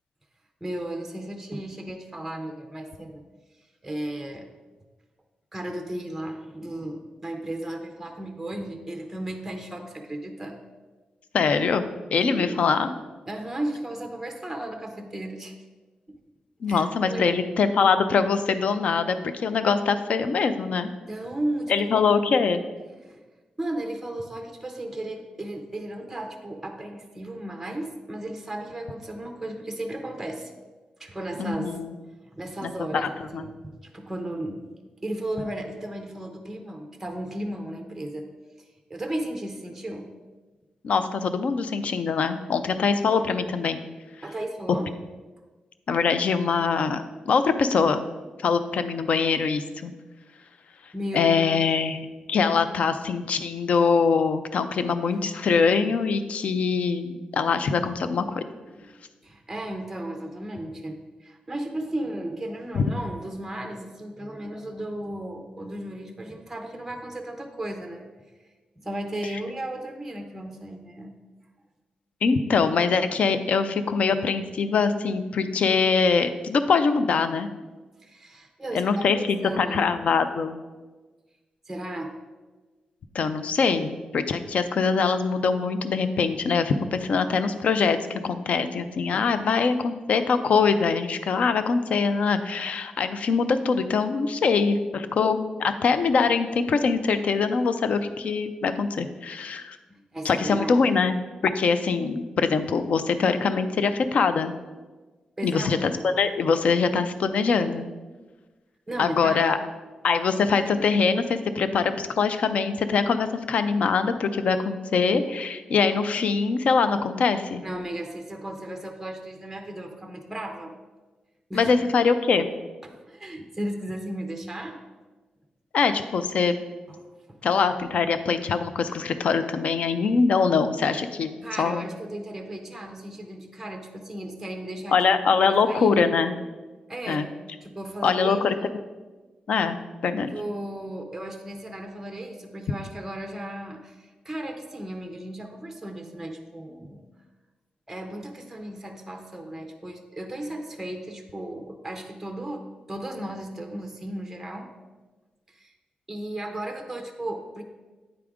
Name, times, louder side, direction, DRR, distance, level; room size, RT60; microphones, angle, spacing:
voice 1, 0.6-3.2 3.8-4.5 5.5-10.6 12.2-12.6 13.3-15.6 16.1-16.2 16.7-17.3 21.1-21.7 22.0-22.1 23.0-23.2 23.6-30.5 31.0-31.8 32.2-34.7 35.0-38.3 38.9-40.1 44.2-44.9 50.9-51.6 58.7-68.1 68.8-71.1 78.0-79.9 81.7-82.2 99.9-100.8 105.4-105.7 108.9-109.5 117.6-120.7 121.5-121.7 122.8-124.8 126.9-127.0 127.3-127.4 131.4-135.0 135.4-136.0 136.9-137.3 137.6-138.4 140.2-147.1 147.9-152.6 152.9-154.7 155.5-155.7 156.1-157.6, right 1 dB, 10° right, 4 dB, 0.5 m, -35 dB
voice 2, 11.3-12.9 16.6-20.9 21.7-22.6 31.4-31.9 32.6-33.4 40.8-43.8 45.9-48.0 48.4-49.9 51.1-58.4 62.7-62.9 72.2-77.5 78.7-80.6 83.1-99.8 100.2-104.5 105.4-107.8 109.0-109.6 110.0-117.6 121.5-122.5 125.7-126.5 127.4-131.8 134.9-136.4 137.1-137.3 138.0-138.5 139.5-140.3, left 5 dB, 55° left, 10 dB, 0.4 m, -23 dB
8.7 x 4.8 x 3.6 m, 1.3 s
wide cardioid pair, 180°, 3 cm